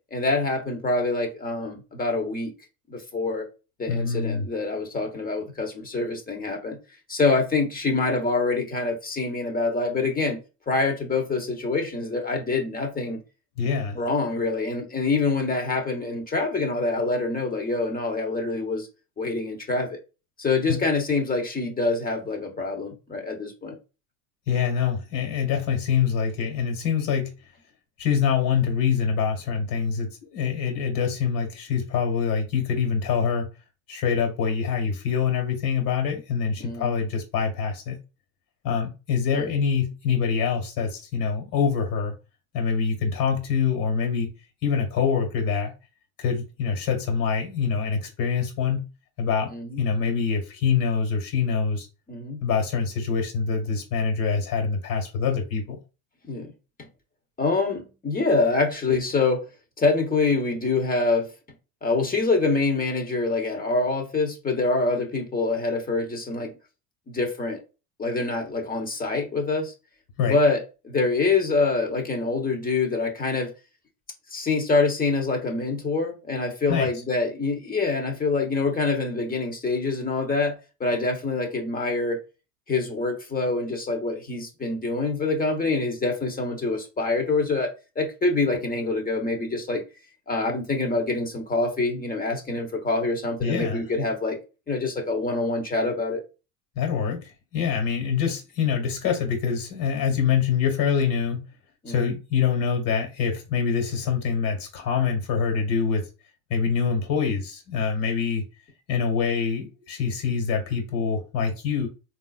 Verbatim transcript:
And that happened probably, like, um, about a week before the incident Mm. that I was talking about with the customer service thing happened. So, I think she might have already kind of seen me in a bad light, but again, prior to both those situations, there I did nothing Yeah. wrong, really, and and even when that happened in traffic and all that, I let her know, like, "Yo, no, like, I literally was waiting in traffic." So, it just kinda seems like she does have, like, a problem, right, at this point. Yeah, no, it, it definitely seems like it, and it seems like she's not one to reason about certain things. It's it, it, it does seem like she's probably like you could even tell her straight up what you how you feel and everything about it, and then she'd Mhm. probably just bypass it. Um, is there Right. any anybody else that's, you know, over her that maybe you could talk to, or maybe even a coworker that could, you know, shed some light, you know, an experienced one about, you Mhm. know, maybe if he knows or she knows Mhm. about certain situations that this manager has had in the past with other people? Yeah. Um, yeah, actually, so technically we do have uh well she's like the main manager like at our office, but there are other people ahead of her just in like different like they're not like on site with us. Right. But there is uh like an older dude that I kind of seen started seeing as like a mentor, and I feel like Nice. that y- yeah, and I feel like you know we're kind of in the beginning stages and all that, but I definitely like admire his workflow and just like what he's been doing for the company, and he's definitely someone to aspire towards. So that, that could be like an angle to go, maybe just like uh, I've been thinking about getting some coffee, you know, asking him for coffee or something, and maybe we Yeah. could have like you know just like a one-on-one chat about it. That'll work. Yeah, I mean, and just, you know, discuss it because a- as you mentioned, you're fairly new. So Hmm. you don't know that if maybe this is something that's common for her to do with maybe new employees. Uh, maybe in a way she sees that people like you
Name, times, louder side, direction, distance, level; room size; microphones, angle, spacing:
voice 1, 0.1-2.5 2.9-3.5 3.8-6.8 7.1-10.4 10.7-13.2 13.9-18.9 19.2-20.0 20.4-23.8 36.6-36.9 39.3-39.5 49.5-49.8 52.1-52.4 56.2-56.5 57.4-59.4 59.8-61.3 61.8-66.5 67.1-67.6 68.0-69.7 70.3-73.5 74.3-82.2 82.7-87.7 88.0-89.8 90.3-94.4 94.7-96.2 101.8-102.1, left 3 dB, 20° left, 1.0 m, -25 dB
voice 2, 3.9-4.5 13.6-14.0 20.7-20.8 24.5-27.3 28.0-33.5 33.9-38.0 38.6-42.1 42.5-44.3 44.6-45.7 46.2-48.8 49.2-49.5 49.8-51.9 52.4-55.8 70.2-70.4 76.7-76.9 93.4-93.8 96.7-101.4 101.9-106.1 106.5-108.4 108.9-111.9, left 6 dB, 50° left, 1.6 m, -25 dB
3.6 x 2.5 x 2.4 m
supercardioid pair, 100°, 42 cm